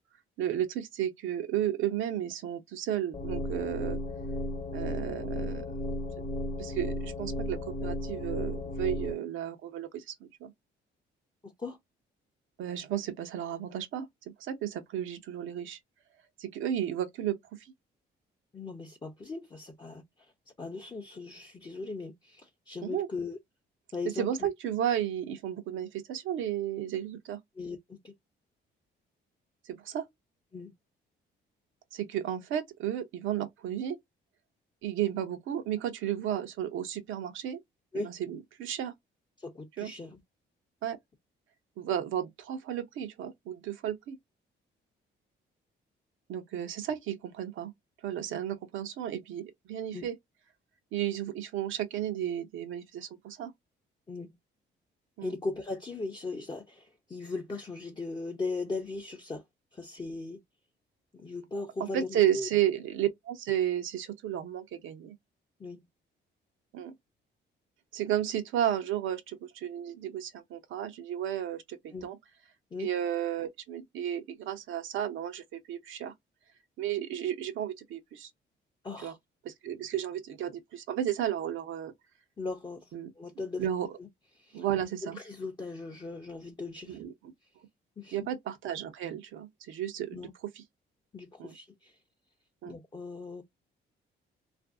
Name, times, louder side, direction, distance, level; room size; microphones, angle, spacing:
voice 1, 0.4-4.0 4.7-5.7 6.6-10.5 12.6-14.1 14.4-15.8 16.4-17.4 22.8-23.1 24.2-27.4 29.7-30.0 31.9-34.0 34.8-37.6 38.0-38.9 39.8-39.9 40.8-41.0 41.8-44.2 46.3-47.7 48.0-50.1 50.9-53.5 55.2-55.3 61.9-65.2 66.7-66.9 67.9-72.2 72.8-76.1 76.8-78.3 79.0-79.1 79.5-81.9 82.9-83.1 83.6-83.9 84.5-85.2 86.9-87.1 88.1-90.2 91.4-91.5 92.6-92.7, right 10 dB, 80° right, 0.6 m, -33 dB
sound 1, 3.1-9.1, left 1 dB, 35° left, 0.9 m, -34 dB
voice 2, 11.4-11.8 18.5-23.4 23.9-24.5 27.6-28.1 30.5-30.7 37.9-38.1 39.4-40.2 49.9-50.1 54.1-54.4 55.2-59.4 59.7-60.4 61.1-62.5 65.6-65.8 71.9-72.1 72.7-72.9 78.8-79.2 82.4-83.7 84.0-84.1 84.4-84.6 85.0-87.0 87.4-87.5 88.0-88.2 90.1-90.3 91.1-92.0 92.6-93.4, left 3 dB, 20° left, 0.5 m, -38 dB
2.5 x 2.5 x 2.4 m
cardioid pair, 90°, 20 cm